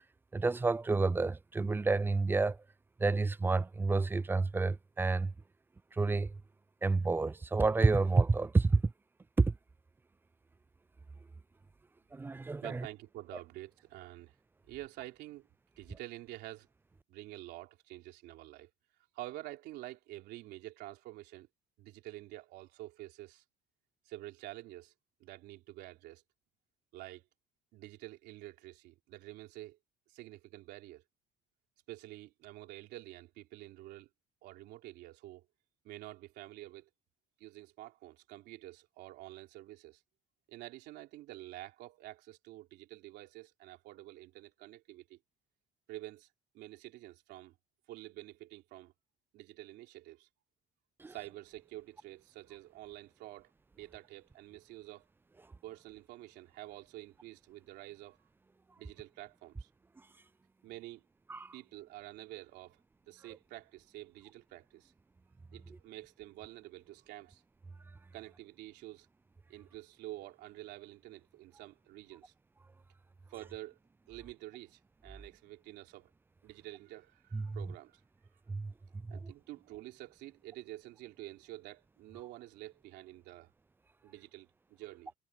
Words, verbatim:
Let us work together to build an India that is smart, inclusive, transparent, and truly empowered. So, what are your more thoughts? Yeah, thank you for the updates. And yes, I think digital India has bring a lot of changes in our life. However, I think like every major transformation, digital India also faces several challenges that need to be addressed, like digital illiteracy that remains a significant barrier, especially among the elderly and people in rural or remote areas who may not be familiar with using smartphones, computers, or online services. In addition, I think the lack of access to digital devices and affordable internet connectivity prevents many citizens from fully benefiting from digital initiatives. Cybersecurity threats such as online fraud, data theft, and misuse of personal information have also increased with the rise of digital platforms. Many people are unaware of the safe practice, safe digital practice. It makes them vulnerable to scams, connectivity issues, increase slow or unreliable internet in some regions. Further limit the reach and effectiveness of digital inter programs. I think to truly succeed, it is essential to ensure that no one is left behind in the digital journey.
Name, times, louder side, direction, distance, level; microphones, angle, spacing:
voice 1, 0.3-2.6 3.0-5.3 5.9-6.3 6.8-8.9 9.4-9.5 12.1-12.9 51.0-51.1 61.3-61.5 77.3-77.6 78.5-78.7 79.0-79.3, right 3 dB, 10° right, 0.3 m, -29 dB
voice 2, 12.6-14.3 14.6-15.5 15.8-16.7 17.1-18.7 19.1-21.5 21.8-23.4 24.0-24.9 25.2-26.2 26.9-27.2 27.7-29.8 30.1-31.0 31.9-34.1 34.4-35.4 35.8-36.9 37.4-40.0 40.5-45.2 45.9-46.3 46.5-47.5 47.9-48.9 49.3-50.3 51.1-53.5 53.8-55.0 55.6-58.2 58.8-59.7 60.6-61.0 61.5-62.8 63.1-64.9 65.5-67.4 68.1-69.1 69.5-72.3 73.3-73.8 74.1-76.1 76.4-78.0 79.1-83.5 84.0-85.1, right 16 dB, 90° right, 3.3 m, -48 dB
cardioid pair, 110°, 17 cm